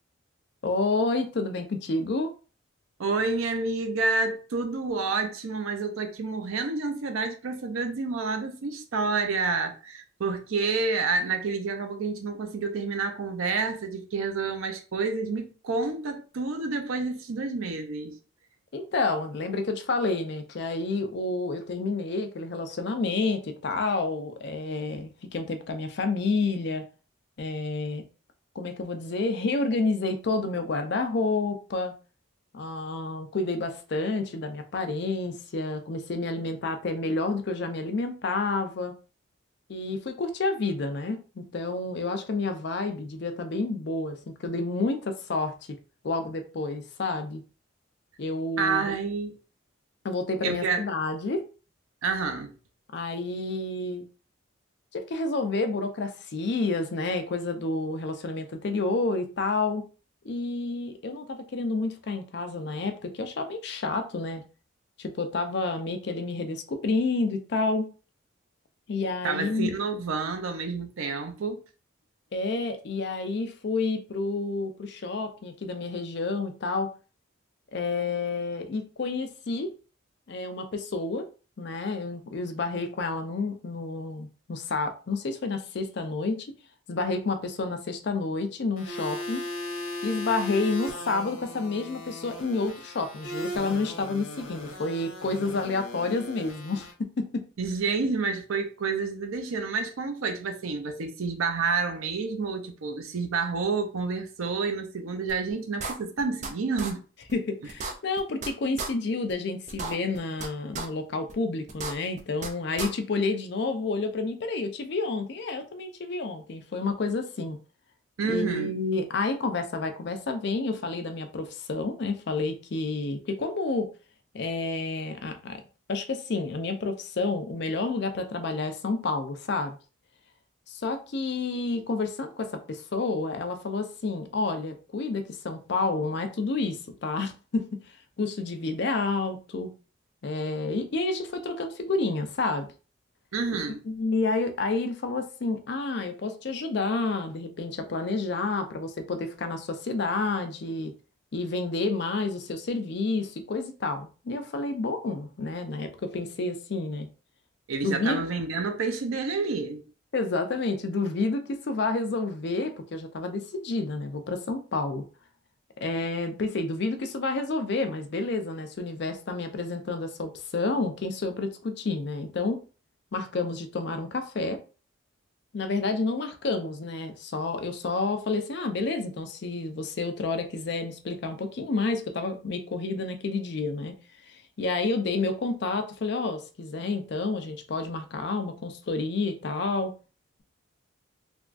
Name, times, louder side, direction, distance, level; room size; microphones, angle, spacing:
voice 1, 0.6-2.3 18.7-26.8 27.4-28.0 28.6-31.9 32.5-38.9 39.7-45.8 46.0-47.4 48.2-48.9 50.0-51.4 52.9-54.1 54.9-59.8 60.2-64.4 65.0-67.9 68.9-69.7 72.3-76.9 77.7-79.7 80.3-81.3 81.6-86.5 86.9-89.4 90.0-97.4 107.3-117.6 118.3-123.9 124.3-125.6 125.9-129.8 130.7-137.7 138.2-139.7 140.2-142.7 143.8-150.9 151.3-157.1 157.8-158.2 160.1-165.0 165.8-172.6 173.1-174.6 175.5-183.9 184.3-189.9, left 3 dB, 55° left, 0.4 m, -29 dB
voice 2, 3.0-18.2 48.6-49.4 50.4-50.9 52.0-52.5 69.2-71.6 97.6-107.0 118.2-118.7 143.3-143.8 157.7-159.8, right 4 dB, 85° right, 0.6 m, -29 dB
sound 1, 88.8-96.9, left 1 dB, 85° left, 0.8 m, -37 dB
sound 2, 105.3-105.4 105.8-106.5 106.8-106.9 107.3-107.4 107.7-108.5 108.8-108.9 109.3-109.4 109.7-110.5 110.7-110.9 111.3-111.4 111.7-112.5 112.8-112.9, right 3 dB, 35° right, 0.4 m, -33 dB
3.4 x 2.2 x 2.4 m
head